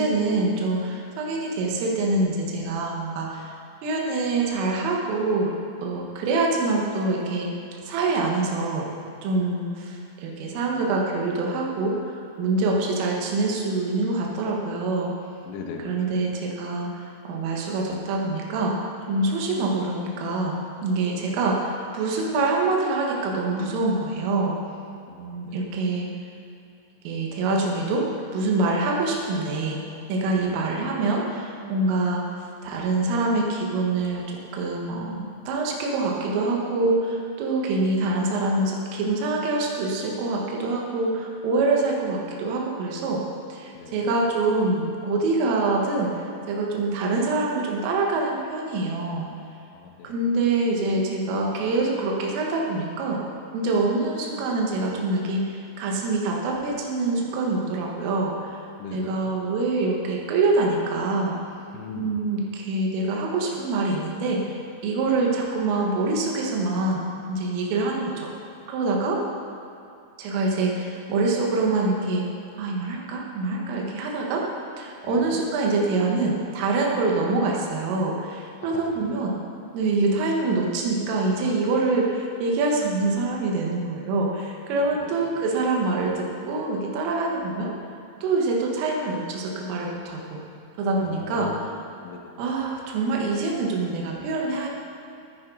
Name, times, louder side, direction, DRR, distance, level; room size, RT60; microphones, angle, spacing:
voice 1, 0.0-3.5 3.8-5.5 5.8-7.5 7.9-8.9 9.2-15.2 15.8-18.8 19.1-20.6 20.8-24.5 25.2-26.1 27.1-28.1 28.3-29.8 30.1-32.2 32.6-34.3 34.5-43.2 43.5-46.1 46.5-49.3 50.0-53.2 53.5-58.6 58.9-61.4 62.0-67.0 67.3-68.3 68.7-69.2 70.2-72.3 72.6-74.4 74.8-79.4 79.7-87.7 88.2-90.4 90.8-91.7 92.4-94.7, right 3 dB, 80° right, -1 dB, 4.0 m, -25 dB
voice 2, 15.4-15.8 16.1-16.3 25.1-25.6 30.4-30.7 37.9-38.0 43.7-44.0 49.7-50.1 58.8-59.3 61.7-62.1 75.0-75.2 78.6-79.2 91.0-91.6 92.0-92.4, left 6 dB, 80° left, 2 dB, 3.2 m, -40 dB
17.5 x 9.5 x 3.9 m, 2.6 s
omnidirectional pair, 5.9 m